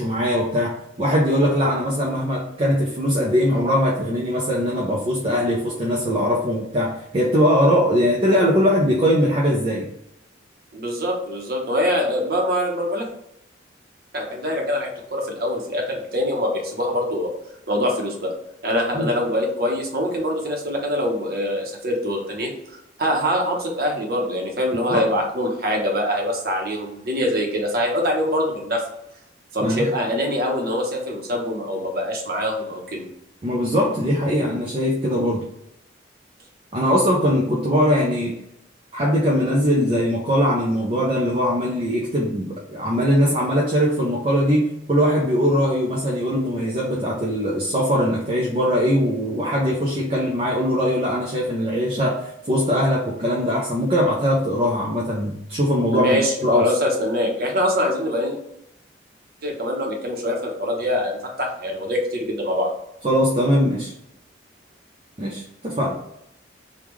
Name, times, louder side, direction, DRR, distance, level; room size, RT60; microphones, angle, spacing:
voice 1, 0.0-9.9 18.9-19.1 24.9-25.1 29.6-29.9 33.4-35.5 36.7-38.4 38.9-56.7 63.0-63.9 65.2-66.0, equal, 30° right, -3 dB, 0.5 m, -21 dB
voice 2, 10.7-13.0 14.1-17.3 17.7-18.3 18.6-22.5 23.0-28.8 29.5-33.1 55.9-58.4 59.4-62.7, equal, 50° right, 0 dB, 0.8 m, -24 dB
3.1 x 2.3 x 3.5 m, 0.81 s
head